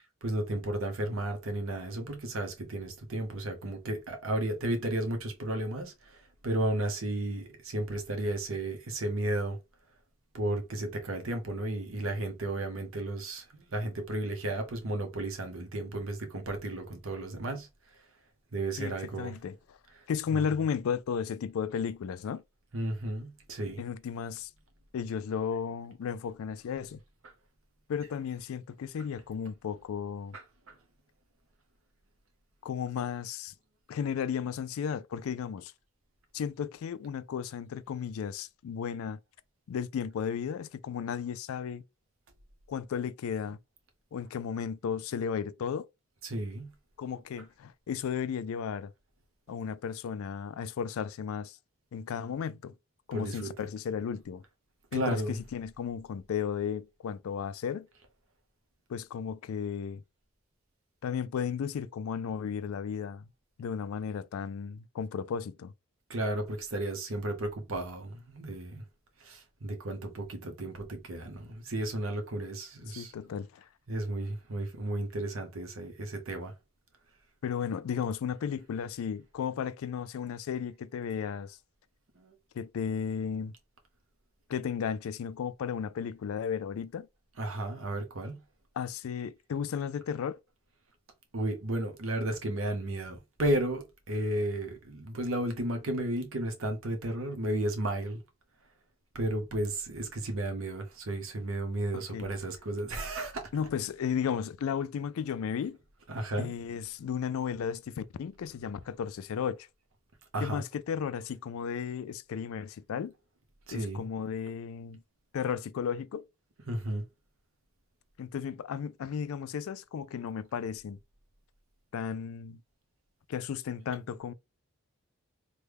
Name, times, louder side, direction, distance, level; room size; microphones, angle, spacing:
voice 1, 0.2-6.2 6.4-9.6 10.3-13.4 13.7-17.7 18.5-19.3 20.3-20.4 22.7-23.8 30.3-30.7 46.2-46.7 53.1-53.6 54.9-55.4 66.1-68.8 69.2-73.1 73.9-76.5 82.2-82.3 87.4-88.4 91.3-98.2 99.1-103.5 106.1-106.5 110.3-110.6 113.7-114.1 116.7-117.0, right 1 dB, 65° right, 0.8 m, -33 dB
voice 2, 18.8-19.8 20.1-22.4 23.8-24.5 24.9-27.0 27.9-30.4 32.6-33.5 33.9-35.7 36.3-39.2 39.7-41.8 42.7-43.6 44.1-45.8 47.0-48.9 49.5-51.6 51.9-52.7 53.1-54.4 54.9-57.9 58.9-60.0 61.0-63.3 63.6-65.7 73.0-73.7 77.4-81.6 82.5-83.5 84.5-87.1 88.8-90.4 101.9-102.3 103.5-105.8 106.4-109.7 110.4-113.1 113.7-115.0 115.3-116.3 118.2-121.0 121.9-122.6 123.3-124.3, left 7 dB, 70° left, 0.3 m, -34 dB
3.2 x 2.1 x 3.3 m
head